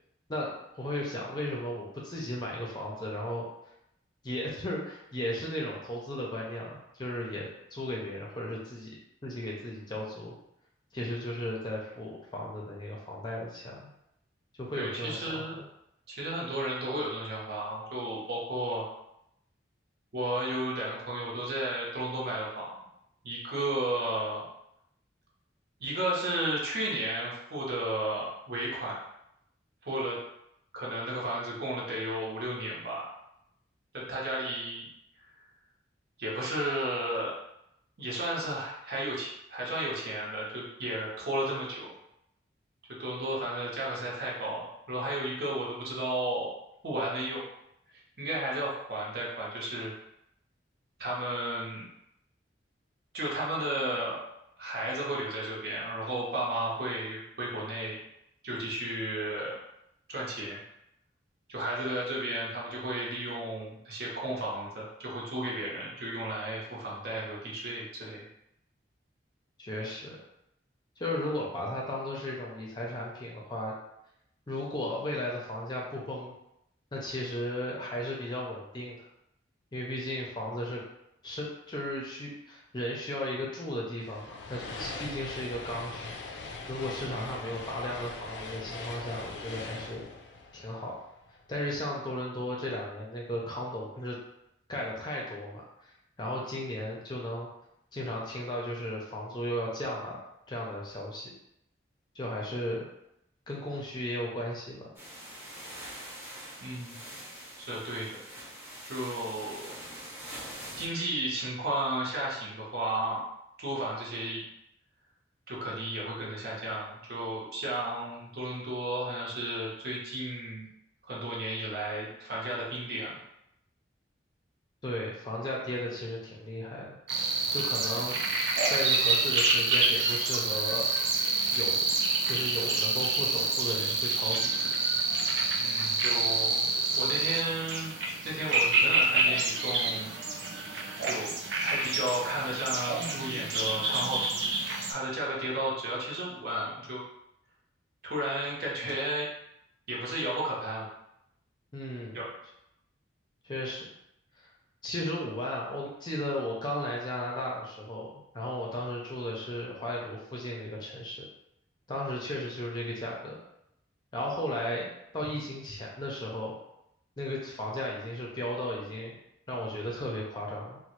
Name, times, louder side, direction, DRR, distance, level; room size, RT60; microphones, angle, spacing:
voice 1, 0.3-3.5 4.2-8.9 9.2-10.3 10.9-13.9 14.6-15.6 69.6-70.2 71.0-73.7 74.5-76.3 76.9-79.1 79.7-80.8 81.2-86.1 86.7-90.0 90.5-91.0 91.5-94.2 94.7-97.5 97.9-100.2 100.5-101.3 102.1-102.9 103.5-104.9 124.8-127.0 127.5-128.4 128.7-130.9 131.5-131.9 132.2-134.5 151.7-152.2 153.4-153.8 154.4-154.5 154.8-161.3 161.9-163.4 164.1-166.6 167.2-169.2 169.5-170.8, left 1 dB, 25° left, -2 dB, 0.5 m, -35 dB
voice 2, 14.8-15.5 16.1-18.9 20.1-22.8 23.2-24.5 25.8-29.0 29.8-30.2 30.7-33.1 33.9-34.9 36.2-37.3 38.0-41.9 43.0-46.5 46.8-47.4 48.2-49.9 51.0-51.9 53.1-54.2 54.6-58.0 58.4-59.6 60.1-60.6 61.5-68.2 106.6-106.9 107.6-108.2 108.9-109.8 110.8-113.2 113.6-114.4 115.5-120.7 121.1-123.2 128.1-128.2 135.6-137.9 138.2-140.1 141.0-141.3 141.6-144.4 144.9-147.0 148.0-149.3 149.9-150.9 152.1-152.3, right 1 dB, 60° right, -4 dB, 0.8 m, -33 dB
sound 1, 84.0-91.4, left 3 dB, 85° left, 0.4 m, -41 dB
sound 2, 105.0-110.9, right 1 dB, 10° right, 0.8 m, -44 dB
sound 3, 127.1-144.9, right 3 dB, 80° right, 0.5 m, -28 dB
3.0 x 2.1 x 3.0 m, 0.80 s
head